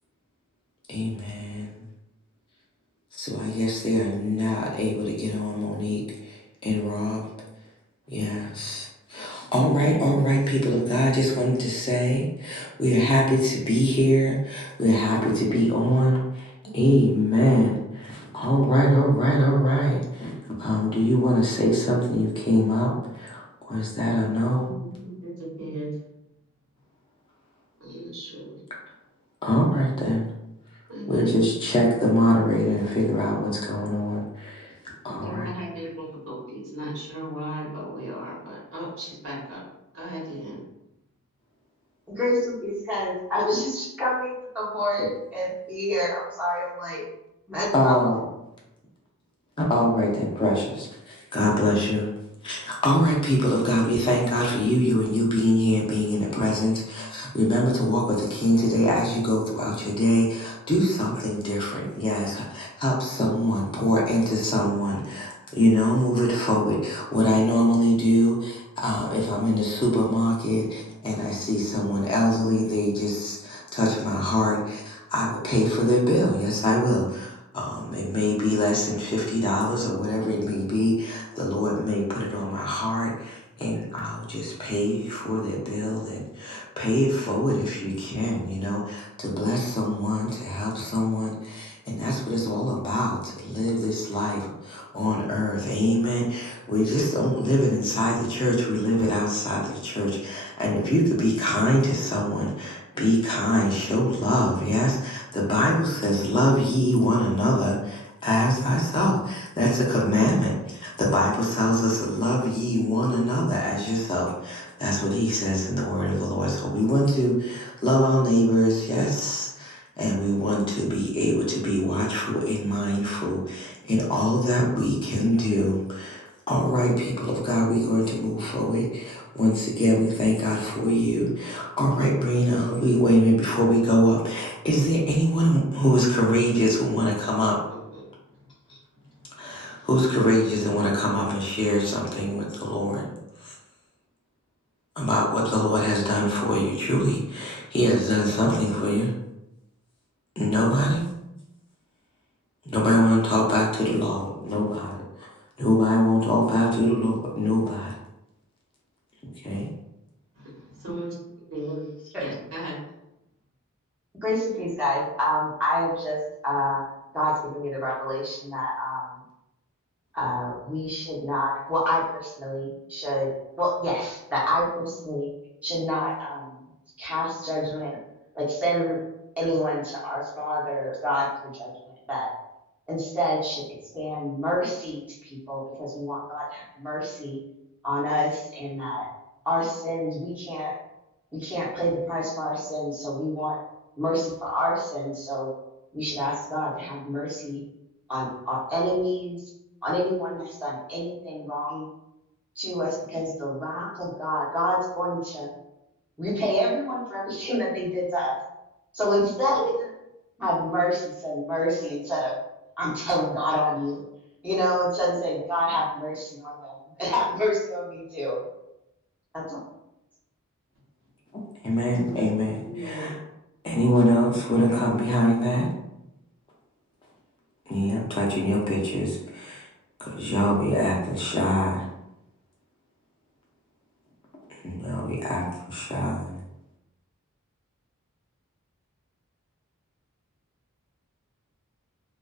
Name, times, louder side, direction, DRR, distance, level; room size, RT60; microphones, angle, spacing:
voice 1, 0.9-1.8 3.1-7.2 8.1-24.7 29.4-30.3 31.1-34.8 35.0-35.5 47.7-48.2 49.6-52.1 52.4-137.6 139.4-143.5 145.0-149.1 150.4-151.1 152.7-155.3 155.6-158.0 159.4-159.7 221.6-223.1 223.6-225.7 227.7-229.7 230.0-231.9 234.6-236.4, equal, 25° left, -3 dB, 0.4 m, -24 dB
voice 2, 24.6-25.9 27.8-28.6 30.9-31.4 33.5-33.7 35.1-39.6 39.9-40.6 137.7-138.5 138.9-139.3 160.3-161.1 161.5-161.9 162.2-162.8 221.9-223.1, right 1 dB, 80° right, -5 dB, 1.2 m, -36 dB
voice 3, 42.1-47.1 47.5-47.9 164.2-166.2 166.4-166.9 167.1-169.0 170.1-173.3 173.6-175.3 175.6-176.6 177.0-178.0 178.3-179.0 179.4-181.7 182.1-182.3 182.9-183.6 183.9-187.4 187.8-189.1 189.5-190.7 191.3-193.6 194.0-195.5 195.9-197.6 198.1-199.4 199.8-201.9 202.6-205.5 206.2-208.4 208.9-209.9 210.4-212.4 212.8-214.0 214.4-216.7 217.0-218.4 219.3-219.6, left 1 dB, 5° right, -8 dB, 0.7 m, -27 dB
2.4 x 2.3 x 2.3 m, 0.85 s
head